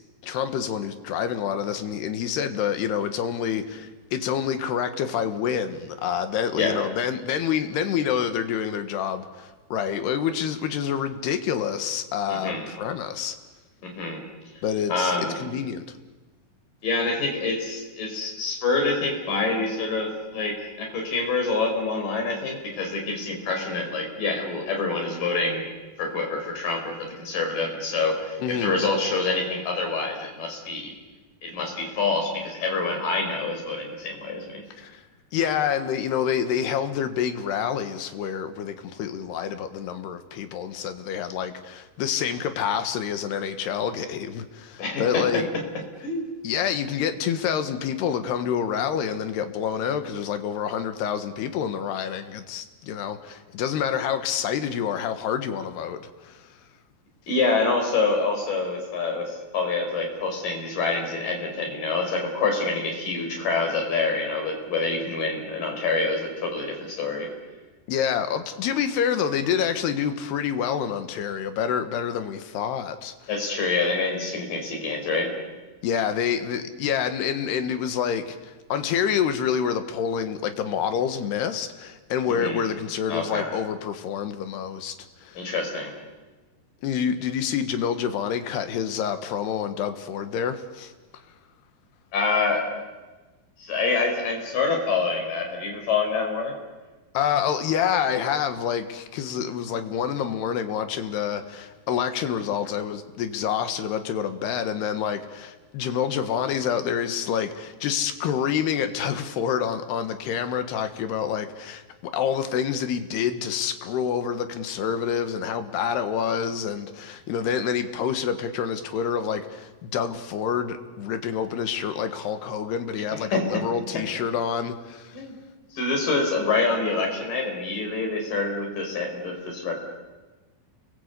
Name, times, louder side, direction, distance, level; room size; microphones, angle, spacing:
voice 1, 0.2-13.4 14.6-16.0 28.4-28.8 34.8-35.0 35.3-45.5 46.4-56.4 67.9-73.1 75.8-85.5 86.8-90.9 97.2-125.2, left 8 dB, 85° left, 3.6 m, -27 dB
voice 2, 12.3-12.7 13.8-14.2 14.9-15.3 16.8-25.7 26.0-30.9 31.4-34.6 44.8-45.3 46.0-46.2 57.3-67.3 73.3-75.3 82.3-82.6 83.1-83.5 85.4-85.9 92.1-92.7 93.6-96.6 123.1-123.6 125.1-125.4 125.7-129.8, left 3 dB, 55° left, 6.5 m, -26 dB
30.0 x 22.0 x 8.4 m
omnidirectional pair, 4.6 m